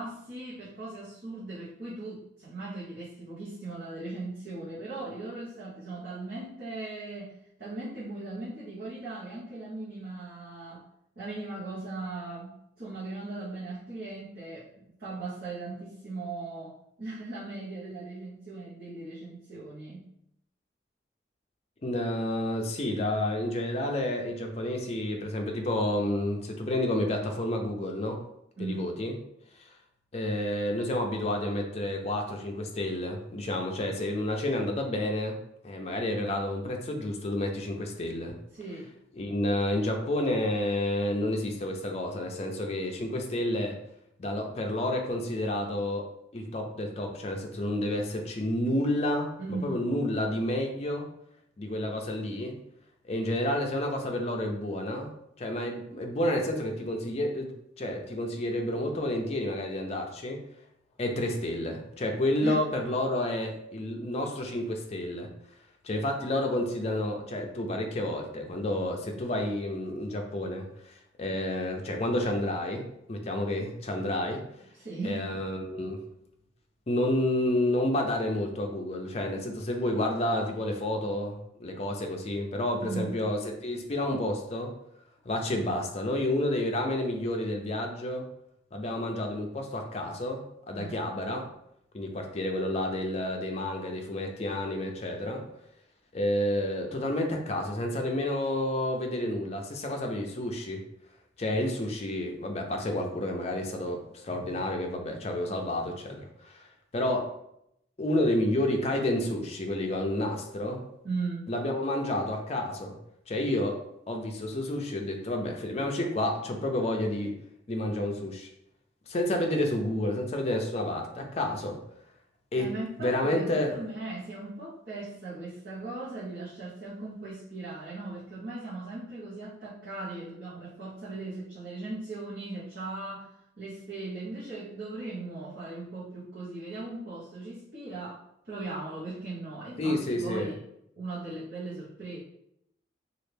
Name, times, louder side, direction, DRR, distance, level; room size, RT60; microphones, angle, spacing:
voice 1, 0.0-10.8 11.2-20.1 28.6-28.9 38.5-38.9 49.4-49.8 62.4-62.6 74.7-75.2 82.8-83.1 90.7-91.1 111.0-111.5 122.5-133.3 133.6-140.6 141.0-142.2, right 2 dB, 55° right, -11 dB, 1.0 m, -38 dB
voice 2, 21.8-28.2 28.6-29.1 30.1-38.4 39.2-43.8 44.2-46.1 46.3-49.3 49.6-51.1 51.6-52.6 53.1-55.1 55.4-60.4 61.0-65.3 65.8-74.4 75.0-76.0 76.9-84.7 85.2-88.3 88.7-91.5 91.9-95.5 96.1-100.9 101.4-106.7 106.9-107.3 108.0-110.8 111.5-113.0 113.3-117.4 117.7-118.5 119.1-121.8 122.5-122.7 123.0-123.8 139.8-140.5, left 1 dB, 35° left, 2 dB, 0.5 m, -30 dB
3.1 x 2.4 x 3.3 m, 0.77 s
head